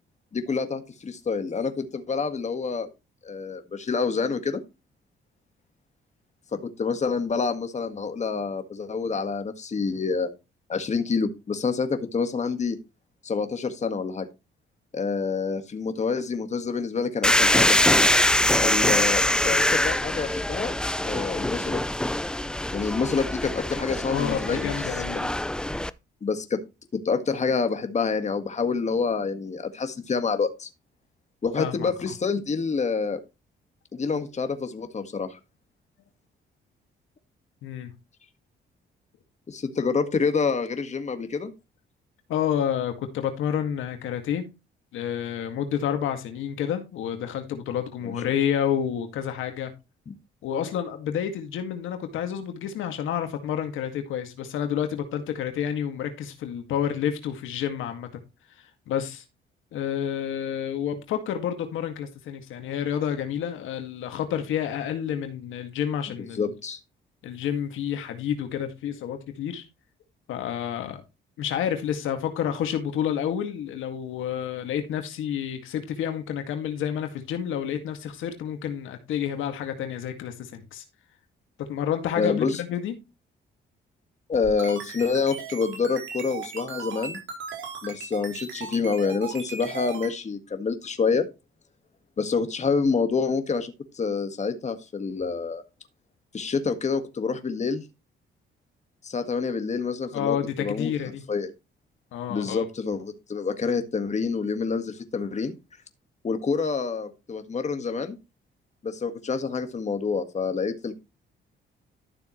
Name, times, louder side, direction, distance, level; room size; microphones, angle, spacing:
voice 1, 0.3-2.9 3.2-4.6 6.5-10.3 10.7-12.8 13.2-14.3 14.9-17.8 18.6-20.7 21.0-21.8 22.7-24.9 26.2-26.6 27.0-30.7 31.4-33.2 33.9-35.4 39.5-41.5 48.0-48.4 66.3-66.8 82.2-82.6 84.3-87.2 87.8-91.3 92.2-95.6 96.3-97.8 99.0-100.9 101.3-101.5 102.3-105.5 106.2-108.2 108.8-110.9, left 5 dB, 35° left, 1.7 m, -27 dB
sound 1, 17.2-25.9, left 1 dB, 5° left, 0.5 m, -23 dB
voice 2, 24.1-25.3 31.6-31.9 37.6-37.9 42.3-44.5 44.9-49.7 50.4-58.1 58.9-59.2 59.7-66.5 67.2-69.6 70.3-71.0 71.4-80.8 81.6-83.0 100.1-101.2 102.1-102.6, left 9 dB, 85° left, 2.1 m, -29 dB
sound 2, 84.3-90.1, right 5 dB, 75° right, 4.8 m, -37 dB
12.5 x 7.0 x 3.1 m
cardioid pair, 90°, 20 cm